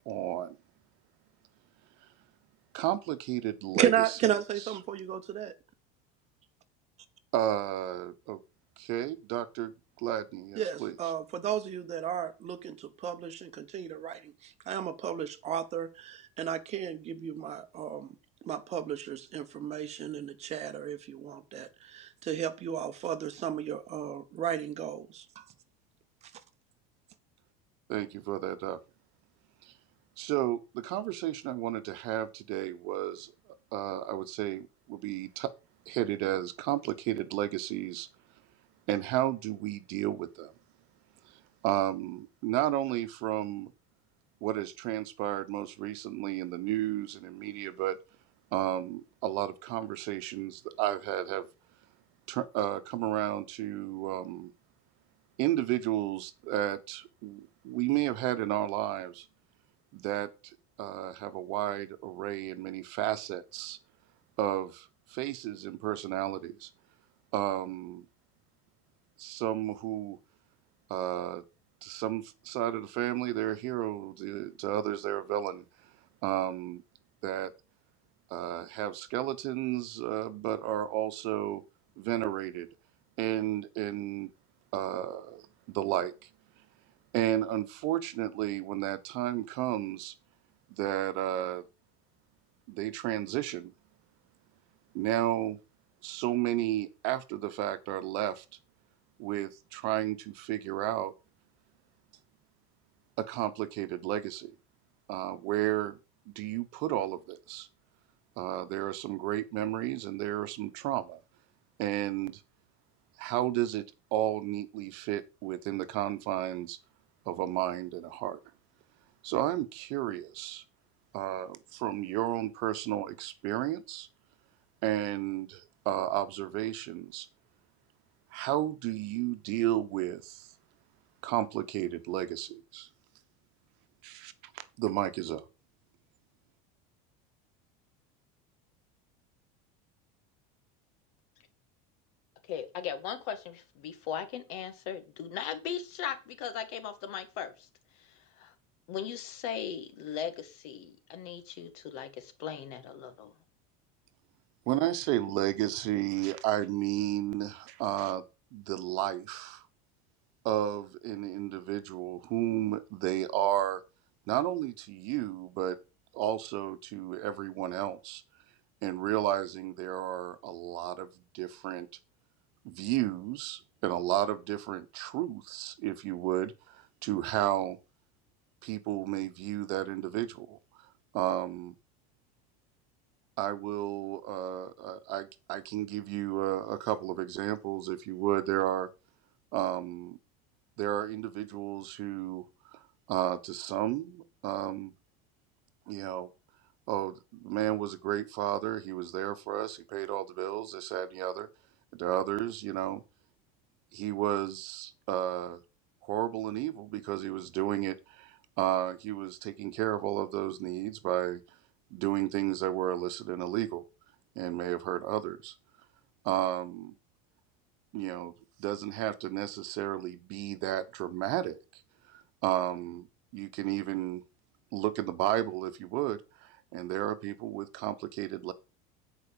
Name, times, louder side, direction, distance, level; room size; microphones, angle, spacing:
voice 1, 0.1-0.6 2.7-4.2 4.6-4.8 7.3-8.4 8.8-11.0 27.9-28.8 29.6-29.7 30.2-33.3 33.7-35.5 35.9-38.1 38.9-40.5 41.3-41.4 41.6-43.7 44.4-48.0 48.5-51.5 52.3-54.5 55.4-59.3 59.9-63.8 64.4-66.7 67.3-68.0 69.2-70.2 70.9-71.4 71.8-75.6 76.2-76.8 77.2-77.5 78.3-81.6 82.0-82.7 83.2-84.3 84.7-86.3 87.1-90.1 90.7-91.6 92.7-93.7 94.9-95.6 96.0-98.4 99.2-101.1 103.2-104.5 105.1-106.0 106.3-107.7 108.4-111.2 111.8-112.4 113.2-113.8 114.1-116.8 117.3-118.4 119.2-120.6 121.1-124.1 124.8-127.3 128.3-130.5 131.2-132.9 134.0-135.4 154.7-158.2 158.5-159.6 160.4-163.8 164.3-165.8 166.1-168.2 168.8-171.1 171.3-171.9 172.6-177.8 178.6-180.6 181.1-181.7 183.4-188.9 189.5-190.2 190.8-192.4 192.7-192.8 193.1-194.9 195.9-196.3 196.9-201.5 201.9-203.0 203.9-205.6 206.0-211.4 211.9-213.8 214.3-215.5 216.2-216.9 217.9-218.3 218.6-221.6 222.1-223.1 223.3-224.2 224.7-228.5, right 14 dB, 60° right, 1.0 m, -32 dB
voice 2, 3.7-5.5 10.6-14.3 14.7-18.1 18.4-25.4, right 10 dB, 35° right, 1.0 m, -33 dB
voice 3, 142.5-147.7 148.0-148.1 148.4-148.5 148.9-153.3, left 8 dB, 75° left, 1.8 m, -38 dB
9.3 x 4.9 x 6.8 m
supercardioid pair, 145°, 20 cm